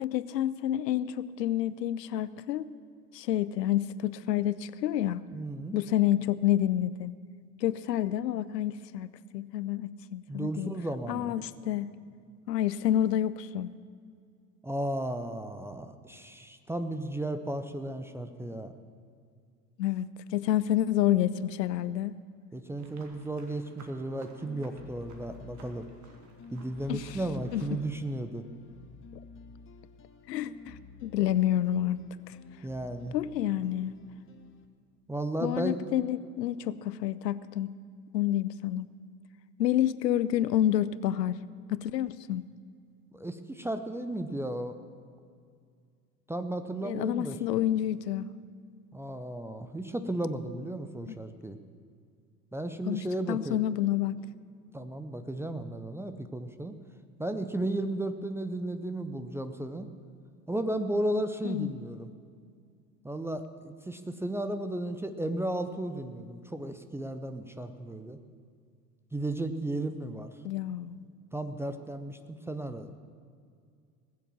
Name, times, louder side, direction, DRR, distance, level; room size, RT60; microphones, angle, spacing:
voice 1, 0.0-2.7 3.1-5.2 5.7-7.1 7.6-9.1 9.3-10.7 11.1-11.9 12.5-13.7 19.8-22.1 26.9-27.2 27.5-27.6 30.3-32.0 32.3-32.4 33.1-33.9 35.4-37.7 38.1-38.9 39.6-41.3 41.7-42.4 46.8-48.3 51.1-51.2 52.9-54.2 61.4-61.7 70.4-71.1, left 12 dB, 75° left, 16 dB, 0.7 m, -29 dB
voice 2, 5.3-5.8 10.3-11.4 14.6-18.8 22.5-25.9 26.5-28.5 32.6-33.2 35.1-35.8 43.1-44.8 46.3-47.4 48.9-51.6 52.5-53.6 54.7-56.8 57.2-59.9 60.5-62.1 63.0-68.2 69.1-70.3 71.3-73.0, right 1 dB, 5° right, 9 dB, 0.5 m, -34 dB
sound 1, 22.8-28.0, right 4 dB, 35° right, 2.0 m, -56 dB
sound 2, 24.1-34.7, left 4 dB, 25° left, 1.0 m, -51 dB
20.0 x 7.5 x 7.3 m, 2.2 s
hypercardioid pair, 80°, 49 cm